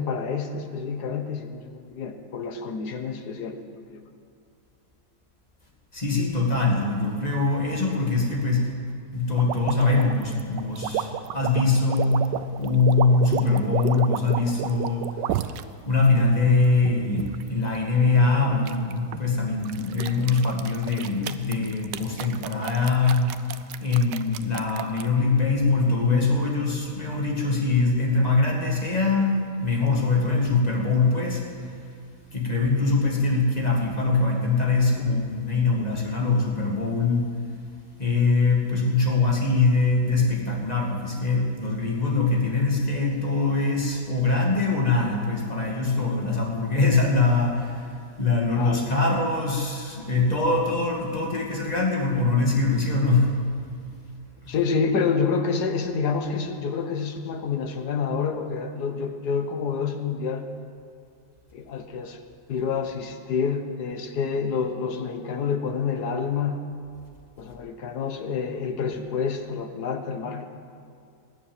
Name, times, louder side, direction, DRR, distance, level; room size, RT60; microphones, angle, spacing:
voice 1, 0.0-3.6 3.9-4.0 48.5-48.9 54.5-60.5 61.5-62.2 62.5-66.6 67.4-70.4, left 5 dB, 70° left, 7 dB, 1.6 m, -28 dB
voice 2, 5.9-8.7 9.1-12.3 12.6-15.1 15.4-15.5 15.9-23.3 23.8-31.7 32.3-37.3 38.0-53.4 54.4-54.6, left 3 dB, 25° left, -1 dB, 2.2 m, -23 dB
sound 1, 9.4-15.6 16.2-17.5 18.7-19.2 19.6-25.1, right 12 dB, 90° right, 1.3 m, -31 dB
20.0 x 7.2 x 8.8 m, 2.5 s
omnidirectional pair, 1.8 m